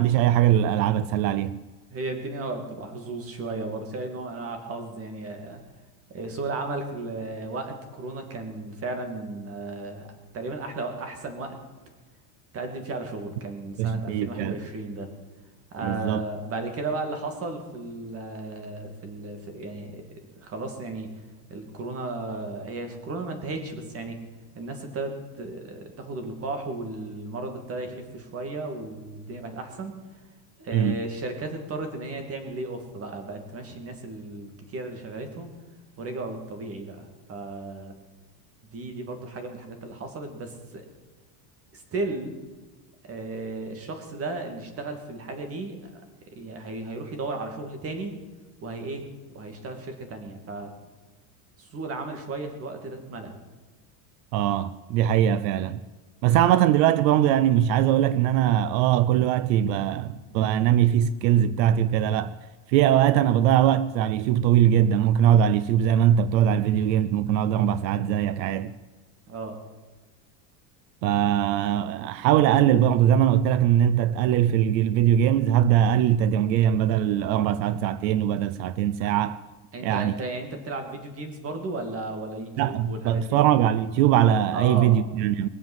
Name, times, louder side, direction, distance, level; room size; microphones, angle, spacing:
voice 1, 0.0-1.6 13.8-14.6 15.8-16.2 30.7-30.9 54.3-55.8 56.2-62.3 62.7-68.7 71.0-79.4 79.8-80.1 82.6-85.5, right 10 dB, 80° right, 0.8 m, -21 dB
voice 2, 1.9-5.6 6.1-10.1 10.3-11.6 12.5-15.1 15.7-21.1 21.5-24.2 24.5-29.9 30.6-35.5 36.0-37.9 38.6-40.9 41.7-42.3 43.0-46.0 46.3-48.2 48.6-49.0 49.3-50.7 51.6-53.3 69.3-69.6 79.7-83.4 84.5-84.9, right 2 dB, 30° right, 2.5 m, -34 dB
21.5 x 7.5 x 7.5 m
cardioid pair, 160°, 49 cm